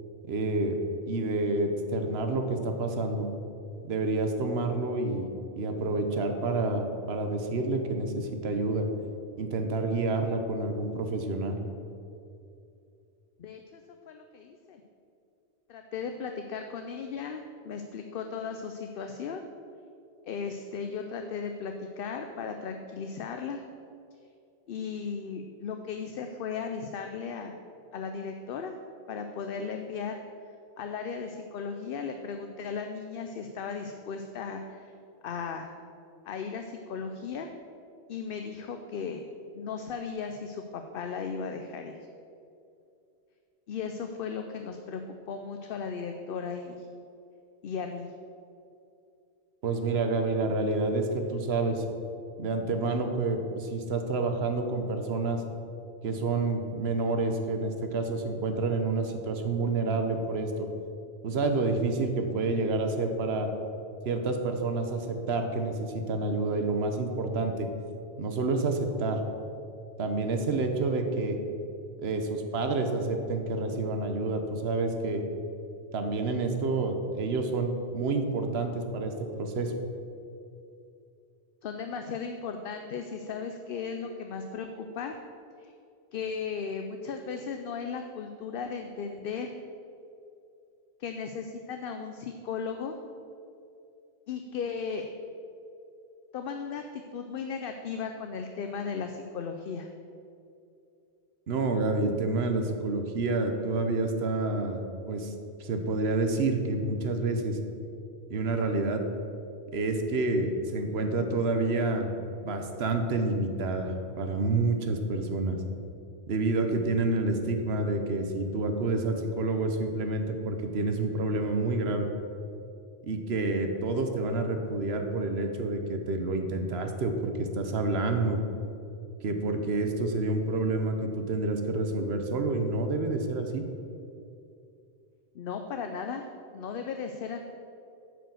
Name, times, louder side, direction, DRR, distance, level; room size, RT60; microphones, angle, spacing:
voice 1, 0.3-0.8 1.1-3.3 3.8-5.3 5.6-8.9 9.4-11.6 49.6-51.8 52.4-55.4 56.0-60.7 61.2-63.5 64.0-67.7 68.2-69.2 70.0-71.4 72.0-75.2 75.9-79.7 101.5-105.3 105.6-107.6 108.3-109.0 109.7-112.1 112.4-115.6 116.3-122.1 123.0-128.4 129.2-133.7, right 3 dB, 70° right, 5 dB, 1.2 m, -28 dB
voice 2, 13.4-14.8 15.7-19.4 20.2-23.6 24.7-27.5 27.9-28.7 29.1-30.2 30.8-34.9 35.2-35.7 36.2-37.5 38.1-39.3 39.5-42.0 43.7-46.9 47.6-48.1 81.6-85.2 85.6-85.7 86.1-89.5 91.0-92.9 94.3-95.1 96.3-99.9 135.3-136.2 136.5-137.4, left 6 dB, 65° left, 6 dB, 0.7 m, -36 dB
9.0 x 5.1 x 7.6 m, 2.6 s
omnidirectional pair, 1.1 m